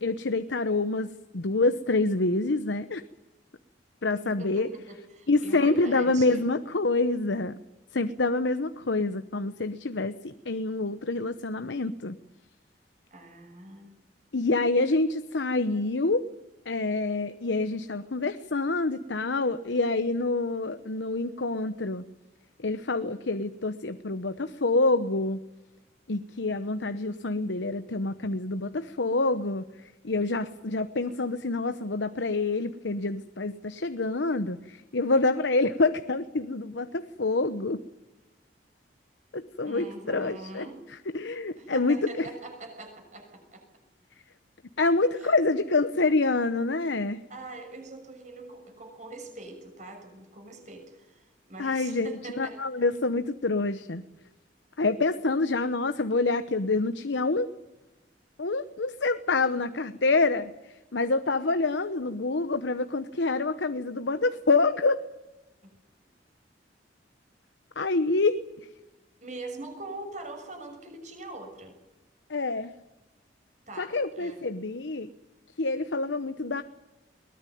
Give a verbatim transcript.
Eu tirei tarô umas duas, três vezes, né? Para saber. E sempre dava a Importante. mesma coisa. Sempre dava a mesma coisa, como se ele tivesse em um outro relacionamento. Ah, E aí a gente saiu, é, e aí a gente estava conversando e tal, e aí no, no encontro ele falou que ele torcia pro Botafogo e que a vontade e o sonho dele era ter uma camisa do Botafogo. E eu já, já pensando assim, nossa, eu vou dar para ele, porque o Dia dos Pais está chegando, e eu vou dar para ele uma camisa do Botafogo. Eu sou muito trouxa. uhum. É muito, é muito coisa de canceriano, né? Ah, eu só tô rindo com, com, com respeito, tá? Tô rindo com respeito. Ai, Mas. gente, não, eu sou muito trouxa. Aí eu pensando já, nossa, eu vou olhar aqui, eu não tinha um, um, um centavo na carteira, mas eu tava olhando no Google para ver quanto que era uma camisa do Botafogo. Aí, Mesmo com o tarô falando que ele tinha outra. é. Só que Tá. eu É. percebi que ele falava muito da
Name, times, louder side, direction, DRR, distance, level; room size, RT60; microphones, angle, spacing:
voice 1, 0.0-1.1 1.3-3.0 4.0-4.7 5.3-7.5 7.9-12.2 14.3-16.3 16.7-22.0 22.6-25.4 26.1-29.7 30.0-37.8 39.3-40.7 41.1-42.3 44.8-47.2 51.6-54.0 54.8-57.5 58.4-60.5 60.9-65.0 67.8-68.4 72.3-72.7 73.8-75.1 75.6-76.6, left 3 dB, 90° left, 10 dB, 1.0 m, -27 dB
voice 2, 4.2-6.5 13.1-14.0 39.6-40.8 41.6-43.6 45.2-45.4 47.3-52.6 69.2-71.8 73.7-74.4, right 2 dB, 40° right, 5 dB, 6.4 m, -43 dB
22.5 x 19.5 x 9.4 m, 1.0 s
head